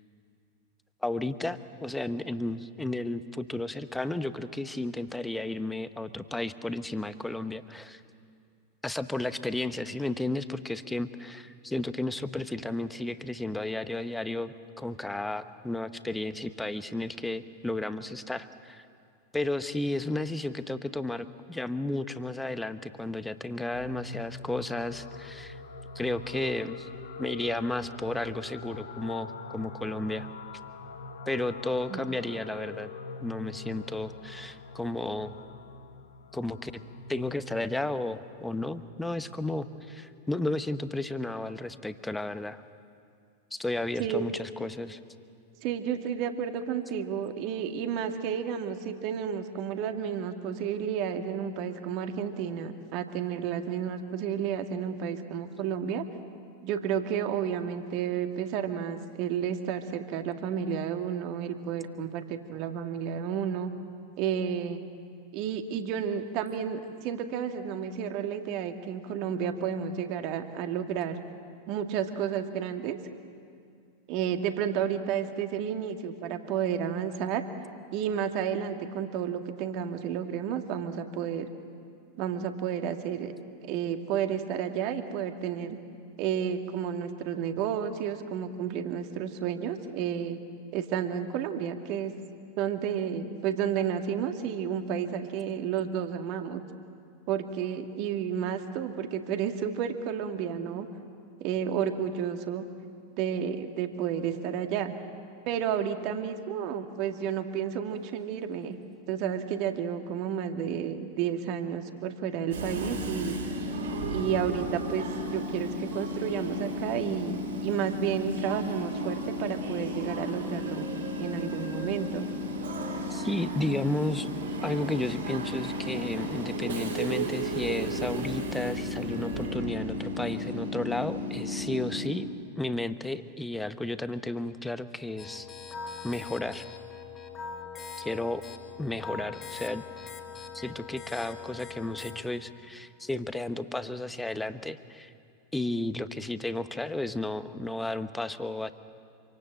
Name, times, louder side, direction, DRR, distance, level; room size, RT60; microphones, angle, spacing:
voice 1, 1.0-8.0 8.8-18.8 19.3-25.6 25.9-26.9 27.2-30.3 31.3-32.9 33.2-35.3 36.3-36.8 37.1-42.6 43.5-45.0 123.1-124.3 124.6-132.3 132.6-135.5 136.0-136.7 138.0-138.4 138.8-139.8 140.5-145.1 145.5-148.7, left 2 dB, 5° left, 11 dB, 1.1 m, -33 dB
sound 1, 23.7-40.1, left 4 dB, 65° left, 1.6 m, -44 dB
voice 2, 44.0-44.3 45.6-56.1 56.6-63.7 64.2-64.8 65.3-71.2 71.7-73.0 74.1-77.5 77.9-81.5 82.2-83.3 83.7-85.8 86.2-90.4 90.7-92.1 92.6-96.6 97.3-100.9 101.4-102.7 103.2-104.9 105.5-108.8 109.1-113.4 114.1-120.9 121.2-122.3, right 8 dB, 40° right, 6 dB, 2.0 m, -31 dB
Train / Subway metro underground, 112.5-132.0, equal, 65° right, 6.1 m, -33 dB
sound 2, 135.2-142.2, left 5 dB, 25° left, 2.8 m, -42 dB
27.0 x 25.5 x 7.8 m, 2.3 s
figure-of-eight pair, 90°, 0 cm